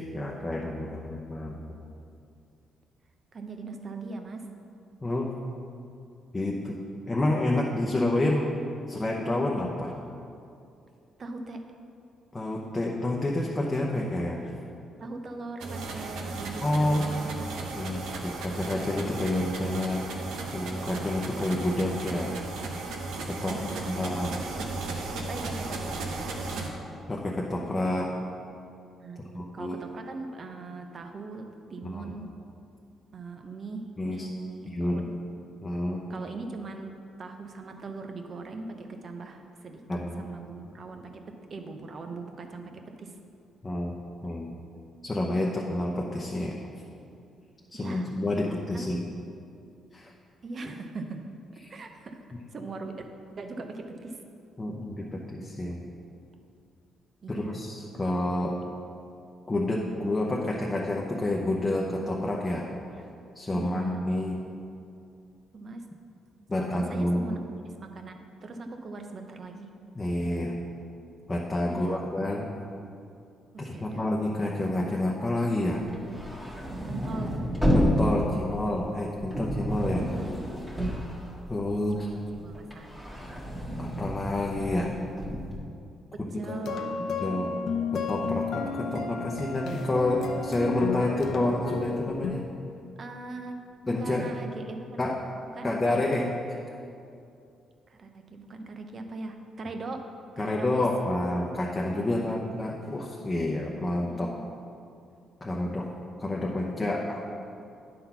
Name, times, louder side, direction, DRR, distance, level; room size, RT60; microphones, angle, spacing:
voice 1, 0.0-1.6 5.0-5.3 6.3-6.8 7.1-8.5 8.9-9.9 12.3-14.5 16.6-17.0 17.7-20.1 20.5-22.3 23.3-23.6 23.9-24.4 27.1-28.1 29.3-29.8 31.8-32.1 34.0-34.3 34.7-35.0 35.6-36.1 39.9-40.2 43.6-43.9 44.2-44.5 45.0-46.6 47.7-49.0 49.9-50.1 54.6-55.8 57.3-58.6 59.5-62.7 63.3-64.4 66.5-67.4 69.9-70.6 71.3-72.6 73.6-75.9 77.7-80.1 81.5-82.1 83.8-84.9 86.2-86.4 87.2-87.6 87.9-92.4 93.9-94.3 95.0-95.2 95.6-96.3 100.4-104.3 105.4-105.9 106.2-107.2, left 1 dB, 20° left, -2 dB, 0.8 m, -29 dB
voice 2, 3.3-4.4 11.2-11.6 15.0-17.5 23.4-23.9 25.3-26.6 29.0-31.4 31.7-32.3 33.1-35.0 36.1-36.9 37.2-39.8 40.2-41.2 41.5-42.7 43.0-43.2 47.7-49.0 50.4-51.2 51.7-52.2 52.5-52.9 53.4-54.2 57.2-57.6 62.9-63.0 63.5-64.0 65.5-65.8 66.5-67.4 67.6-69.7 71.7-72.0 73.5-74.0 76.9-77.4 79.9-80.2 81.9-82.9 84.7-85.5 86.3-87.0 93.0-93.6 94.0-95.1 95.5-95.7 97.9-100.1 100.4-100.7 102.1-102.5 104.1-104.4, right 3 dB, 45° right, 5 dB, 0.8 m, -40 dB
sound 1, 15.6-26.7, right 3 dB, 85° right, 0.9 m, -35 dB
sound 2, 75.8-81.9 82.3-85.6, equal, 5° right, 1.6 m, -30 dB
sound 3, 86.5-92.3, left 4 dB, 65° left, 0.7 m, -32 dB
9.6 x 3.8 x 5.8 m, 2.6 s
cardioid pair, 90°, 0 cm